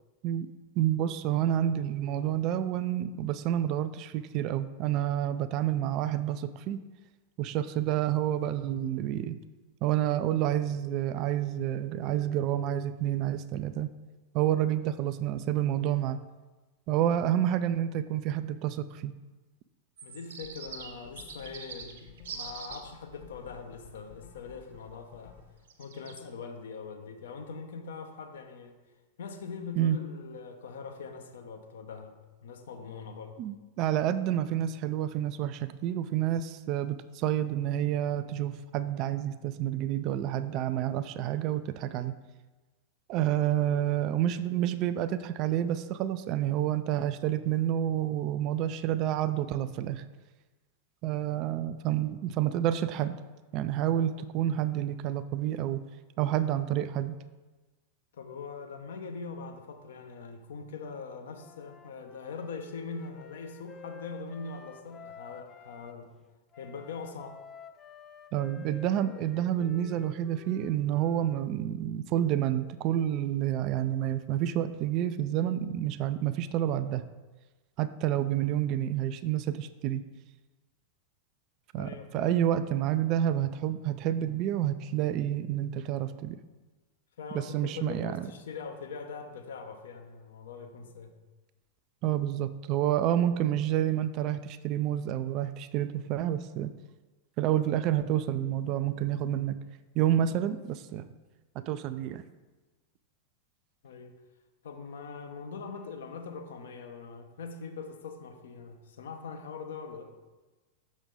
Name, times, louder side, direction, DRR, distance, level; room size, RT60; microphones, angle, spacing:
voice 1, 0.8-6.8 7.4-9.4 9.8-13.9 14.3-16.2 16.9-19.1 29.8-30.0 33.4-42.1 43.1-50.0 51.0-53.2 53.5-55.8 56.2-57.2 68.3-77.0 77.8-80.0 81.7-86.4 87.3-88.2 92.0-96.7 97.4-99.6 100.0-101.1 101.7-102.2, right 11 dB, 40° right, 12 dB, 0.4 m, -29 dB
voice 2, 20.0-25.4 25.8-28.7 29.2-33.4 58.1-66.1 66.5-67.4 81.7-82.5 87.2-91.1 103.8-104.1 104.6-110.1, left 5 dB, 60° left, 6 dB, 0.8 m, -42 dB
sound 1, 20.0-22.8 25.7-26.2, right 6 dB, 60° right, 1.0 m, -43 dB
sound 2, 20.4-25.4, left 6 dB, 40° left, 1.1 m, -53 dB
Wind instrument woodwind instrument, 61.3-66.0 66.5-71.4, left 6 dB, 25° left, 0.4 m, -51 dB
6.8 x 6.2 x 3.9 m, 1.2 s
figure-of-eight pair, 90°, 0 cm